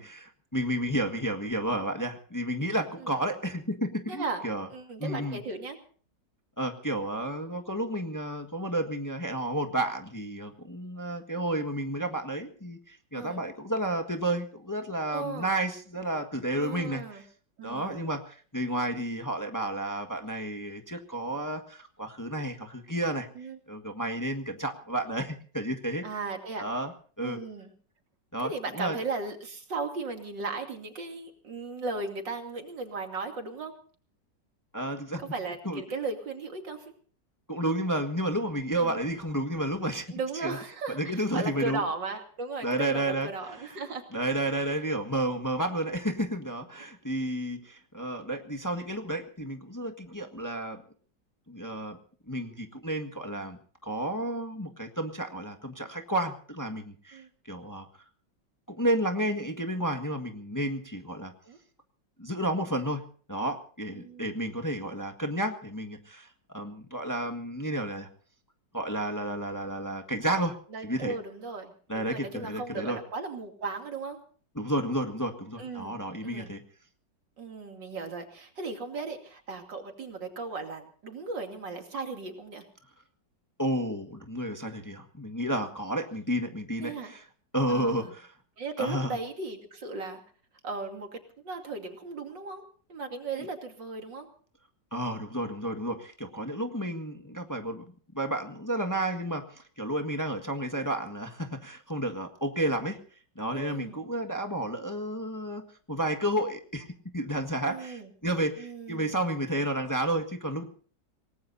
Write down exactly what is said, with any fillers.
Mình mình mình hiểu, mình hiểu, mình hiểu câu hỏi của bạn nha. Thì mình nghĩ là cũng Ừm. có đấy. Thế à? Kiểu Ừm, thế ừm, bạn kể ừm. thử nhá. Ờ, kiểu, ờ, có có lúc mình, ờ có một đợt mình, ờ, hẹn hò một bạn thì, ờ, cũng, ơ cái hồi mà mình mới gặp bạn đấy thì cảm giác Ừm. bạn ấy cũng rất là tuyệt vời, cũng rất là Ờ. nice, rất là tử tế đối với mình này. Ừm, Đó, nhưng ừm. mà người ngoài thì họ lại bảo là bạn này trước có quá khứ này, quá khứ kia này, Ừm. kiểu, kiểu, "Mày nên cẩn trọng" với bạn đấy, kiểu như thế. À, thế à? Đó, ừ. Ừm. Thế Đó, thì bạn nhưng cảm mà thấy là l sau khi mà nhìn lại thì những cái, ừm, lời người ta những người ngoài nói có đúng không? Ờ, thực ra Có phải là, kiểu, cái lời khuyên hữu ích không? Cũng đúng nhưng mà nhưng mà lúc mà mình yêu bạn ấy thì không đúng, nhưng mà lúc mà ch Đúng ch rồi, bạn ấy kết thúc rồi gọi thì là mới cờ đúng. đỏ mà. Đúng rồi, cái Đấy, đấy đấy, gọi đấy, là đấy. cờ đỏ đấy. Đấy, đấy, đấy, đấy, kiểu, mờ mờ mắt luôn đấy. Đó, thì, ờ, đấy, thì sau những cái lúc đấy thì mình cũng rút ra kinh nghiệm là, ờ, mình thì cũng nên, gọi là, có một cái tâm trạng, gọi là, tâm trạng khách quan. Tức là mình, Ừm. kiểu, ờ, cũng nên lắng nghe những ý kiến bên ngoài nhưng mà mình nên chỉ, gọi là, Ừm. giữ nó một phần thôi. Đó, để để Ừm. mình có thể, gọi là, cân nhắc để mình, ờ, ờm, gọi là, như nào nhỉ? Gọi là là là là là là là cảnh giác thôi, Đấy, kiểu như thế. ừ, đúng rồi, Đấy, đúng đấy, rồi, kiểu nói chung kiểu là thế đấy, không kiểu được, đấy gọi thôi. là, quá là mù quáng á, đúng không? Đúng rồi, đúng rồi, đúng rồi, đúng rồi. Ừm, Đó, đó, ý mình là ừm. thế. Ừm, mình hiểu rồi. Thế thì không biết ấy là cậu có tin vào cái câu, gọi là, đúng người nhưng mà lại sai thời điểm không nhỉ? Ồ, đúng người và sai thời điểm. Mình nghĩ là có đấy, mình tin đấy, mình tin Thế đấy. hả? Ờ, ờ, Ờ, thế là cái lúc ờ. đấy thì thực sự là, ờ, một cái, ơ, thời điểm không đúng, đúng không? Nhưng mà cái người rất Ừm. là tuyệt vời, đúng không? Ờ, đúng rồi, đúng rồi, đúng rồi. Kiểu, có những lúc mình gặp phải một vài bạn cũng rất là nice nhưng mà, kiểu, lúc ấy mình đang ở trong cái giai đoạn là không được, ờ, ô kê lắm ấy. Đó, thế là mình Ừm. cũng, ơ, đã bỏ lỡ một vài cơ hội đáng giá. Ừm, Nhưng mà về nhưng ừm. về sau mình mới thấy nó đáng giá thôi, chứ còn lúc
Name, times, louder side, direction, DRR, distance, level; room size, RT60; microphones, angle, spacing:
voice 1, 0.0-4.7 5.0-5.4 6.6-17.2 17.6-23.3 23.7-26.0 26.6-26.9 27.2-27.4 28.3-29.0 34.7-35.2 35.6-35.8 37.5-40.6 40.9-41.8 42.6-43.6 44.1-50.8 51.5-52.0 52.3-57.9 58.7-61.3 62.2-66.3 66.5-68.1 68.7-70.5 70.8-71.2 71.9-73.0 74.5-76.6 83.6-87.2 87.5-88.3 88.8-89.2 94.9-97.8 98.1-103.0 103.3-105.6 105.9-106.9 107.1-110.7, right 1 dB, 10° left, 5 dB, 1.5 m, -31 dB
voice 2, 4.1-4.5 4.7-5.8 13.1-13.4 15.1-15.5 16.5-17.2 17.6-18.1 23.3-23.6 26.0-26.6 27.2-27.7 28.4-33.7 35.2-36.9 38.8-39.0 40.1-44.0 57.1-57.3 61.4-61.6 63.9-64.4 70.7-74.2 75.6-76.5 77.4-82.6 86.8-87.1 87.7-88.1 88.6-90.2 90.6-91.2 91.4-92.6 92.9-94.3 102.5-102.6 103.5-104.0 107.6-108.1 108.6-109.2, right 3 dB, 75° right, 4 dB, 3.3 m, -36 dB
27.0 x 19.0 x 2.7 m, 0.44 s
omnidirectional pair, 2.0 m